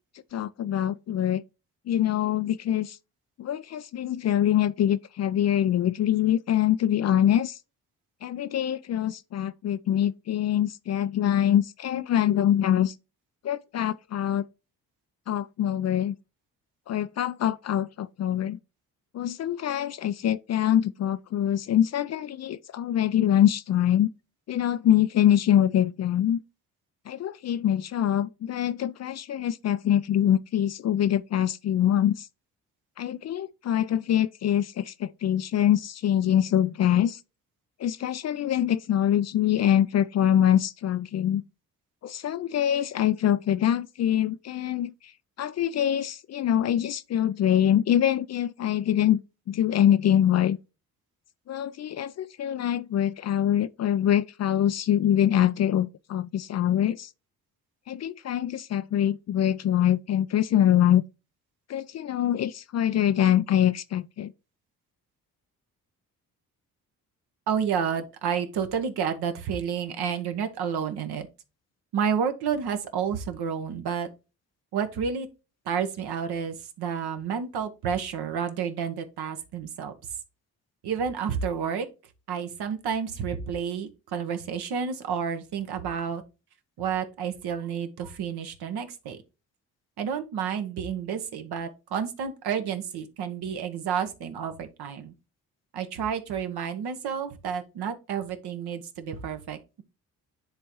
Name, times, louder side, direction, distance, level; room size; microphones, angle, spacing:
voice 1, 0.3-1.4 1.9-3.0 3.4-7.6 8.2-12.9 13.4-14.4 15.3-16.1 16.9-18.6 19.1-24.1 24.5-26.4 27.1-32.3 33.0-37.2 37.8-41.4 42.0-44.9 45.4-49.2 49.5-50.6 51.5-57.1 57.9-61.0 61.7-64.3, left 10 dB, 40° left, 0.4 m, -24 dB
voice 2, 67.5-71.3 71.9-74.1 74.7-75.3 75.6-80.0 80.8-81.9 82.3-86.2 86.8-89.2 90.0-95.1 95.7-99.8, right 7 dB, 65° right, 1.1 m, -30 dB
10.0 x 3.4 x 3.0 m
hypercardioid pair, 50°, 42 cm